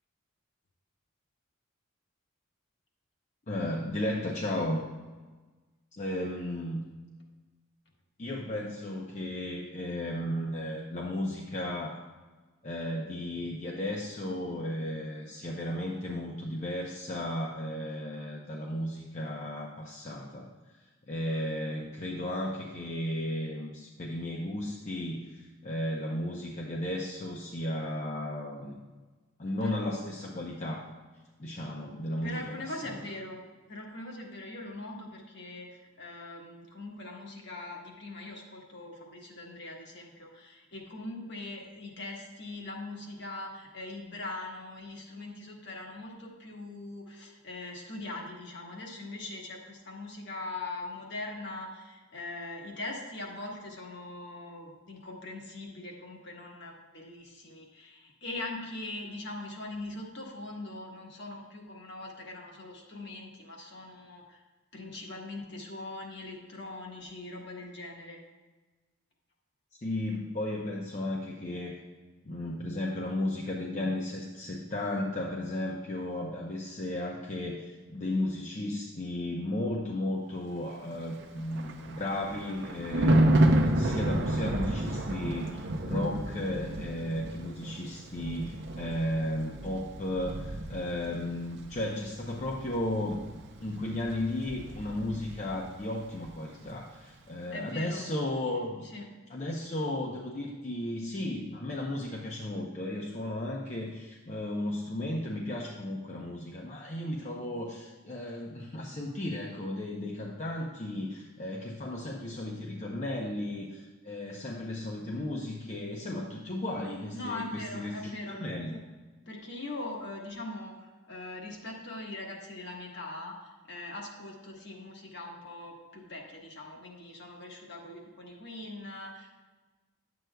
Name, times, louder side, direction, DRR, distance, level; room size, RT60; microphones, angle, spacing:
voice 1, 3.5-4.9 5.9-6.8 8.2-12.0 12.6-20.8 21.1-28.8 29.4-30.9 31.4-32.5 32.8-33.0 69.8-71.9 72.2-83.4 83.7-93.2 93.6-98.9 99.3-118.8, left 1 dB, 35° left, -1 dB, 0.5 m, -34 dB
voice 2, 32.2-64.4 64.7-68.2 97.5-98.1 98.8-99.1 117.1-118.4 119.3-129.3, left 2 dB, 55° left, 0 dB, 1.3 m, -41 dB
Thunder, 81.2-95.7 96.0-96.3, right 1 dB, 55° right, 0.6 m, -30 dB
10.5 x 7.6 x 2.2 m, 1.3 s
head